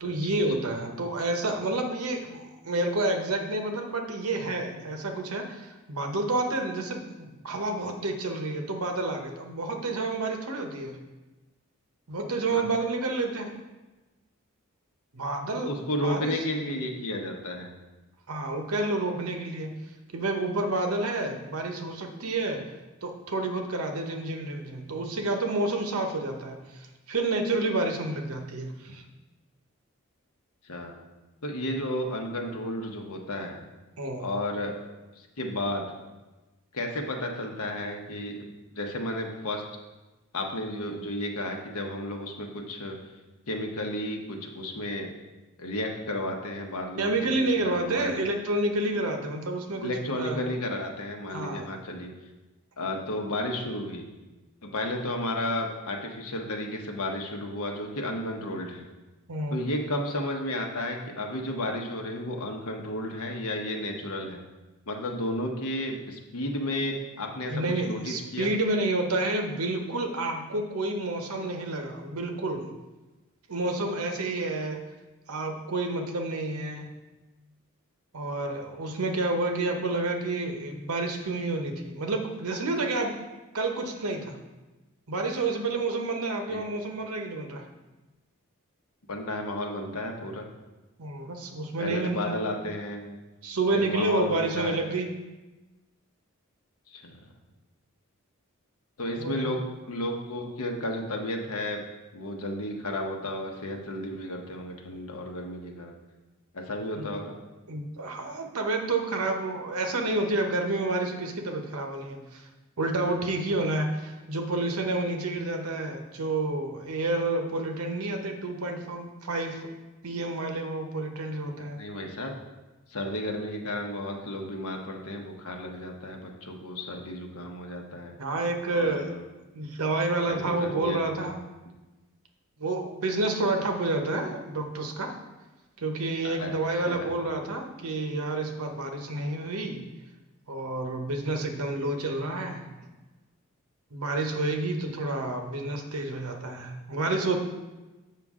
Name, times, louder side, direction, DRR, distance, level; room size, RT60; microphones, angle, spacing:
voice 1, 0.0-11.0 12.1-13.5 15.1-15.7 16.0-16.4 18.3-19.7 20.1-22.7 23.0-29.0 34.0-34.3 47.0-50.4 51.3-51.7 59.3-59.6 67.5-72.7 73.5-74.8 75.3-76.9 78.1-83.2 83.5-84.4 85.1-87.7 91.0-92.4 93.4-95.1 99.2-99.5 107.0-107.1 107.7-112.5 112.8-119.7 120.0-121.8 128.2-129.1 129.5-131.4 132.6-135.2 135.8-139.8 140.5-142.7 143.9-147.4, right 2 dB, 85° right, 4 dB, 1.0 m, -29 dB
voice 2, 15.6-17.7 30.6-30.9 31.4-33.6 34.2-34.8 35.2-35.9 36.7-38.5 38.7-39.6 40.3-43.0 43.5-45.1 45.6-48.2 49.8-52.1 52.8-54.0 54.6-58.8 59.5-64.4 64.9-68.5 86.5-86.6 89.1-90.5 91.8-93.1 93.7-94.9 96.9-97.2 99.0-101.8 102.1-105.9 106.5-107.3 121.7-122.3 122.9-128.1 128.7-129.2 130.3-131.3 136.2-136.5 136.9-137.1, left 1 dB, 80° left, 2 dB, 1.1 m, -33 dB
7.7 x 5.7 x 3.7 m, 1.1 s
head